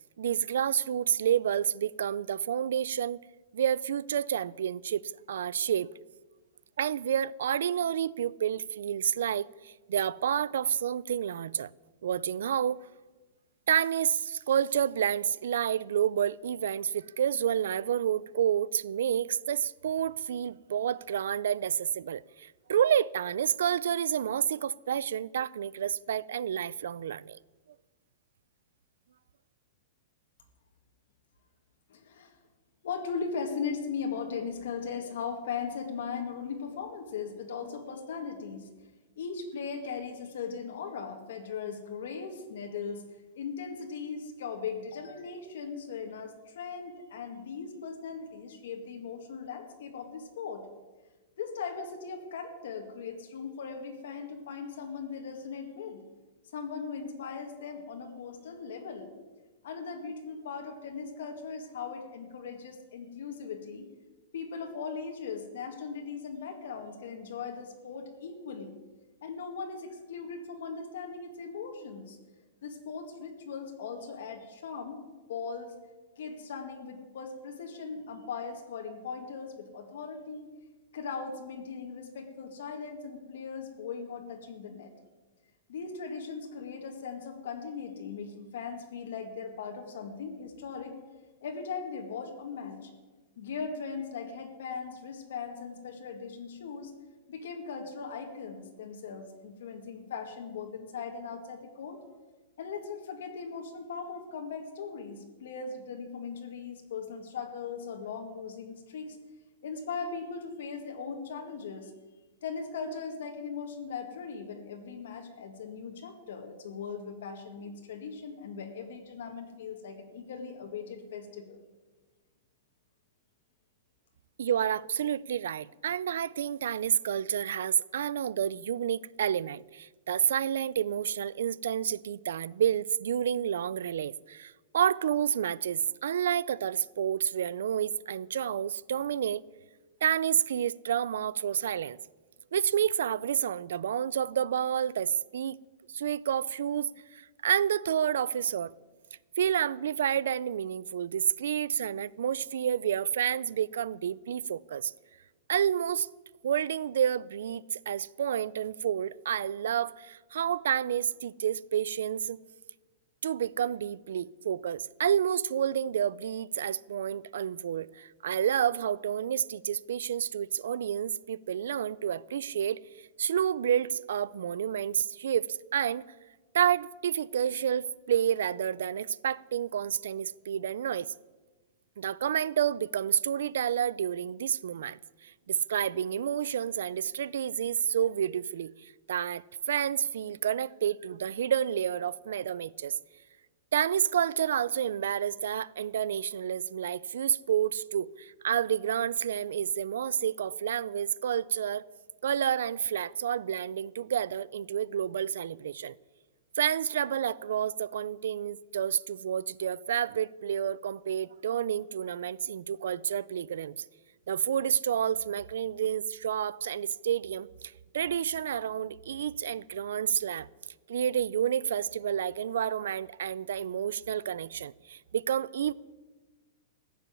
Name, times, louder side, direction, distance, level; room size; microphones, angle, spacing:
voice 1, 0.2-3.2 3.5-5.9 6.8-11.7 12.0-12.9 13.7-27.4 124.4-139.4 140.0-142.0 142.5-145.6 145.9-148.7 149.4-154.9 155.5-156.1 156.4-162.4 163.2-172.8 173.2-176.0 176.5-181.1 182.0-193.0 193.7-201.9 202.2-206.0 206.6-213.8 214.3-217.5 217.9-220.5 220.9-225.7, right 9 dB, 80° right, 0.4 m, -29 dB
voice 2, 31.9-32.4 32.8-38.7 39.2-43.0 43.3-50.6 51.4-56.0 56.5-59.1 59.6-63.9 64.3-68.7 69.2-72.2 72.6-75.7 76.2-80.6 80.9-84.9 85.7-91.0 91.4-92.9 93.4-96.9 97.3-102.0 102.6-109.2 109.6-111.9 112.4-121.6, left 5 dB, 65° left, 1.9 m, -39 dB
15.5 x 7.0 x 9.7 m
supercardioid pair, 175°, 0 cm